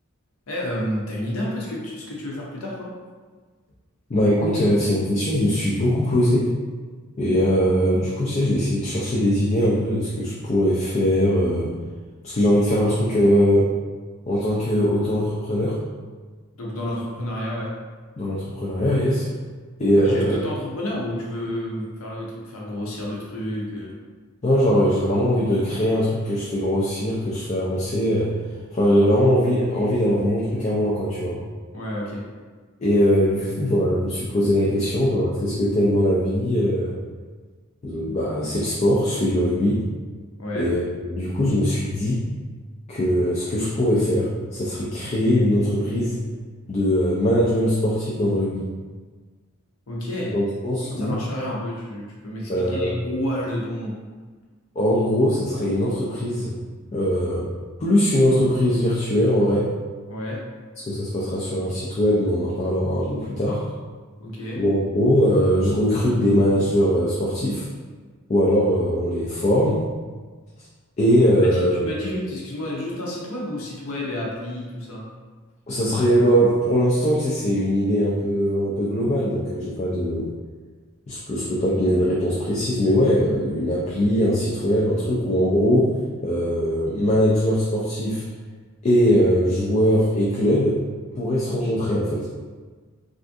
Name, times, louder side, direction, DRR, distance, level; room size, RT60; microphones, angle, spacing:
voice 1, 0.5-2.9 16.6-17.7 20.0-24.0 31.7-32.3 40.4-40.7 49.9-50.3 50.8-54.0 60.1-60.4 64.2-64.6 71.4-75.1, left 1 dB, 70° left, -3 dB, 0.7 m, -30 dB
voice 2, 4.1-6.5 7.2-11.7 12.2-13.7 14.3-15.8 18.2-19.3 19.8-20.4 24.4-28.4 28.7-31.4 32.8-37.0 37.8-39.9 40.5-42.2 42.9-46.2 46.7-48.7 50.3-51.2 52.5-52.9 54.8-56.6 56.9-57.5 57.8-59.7 60.8-63.7 64.6-67.7 68.3-69.8 71.0-72.0 75.7-80.3 81.1-85.9 86.2-88.2 88.8-90.8 91.2-92.3, equal, 30° left, -6 dB, 0.4 m, -21 dB
3.4 x 2.5 x 2.6 m, 1.4 s
head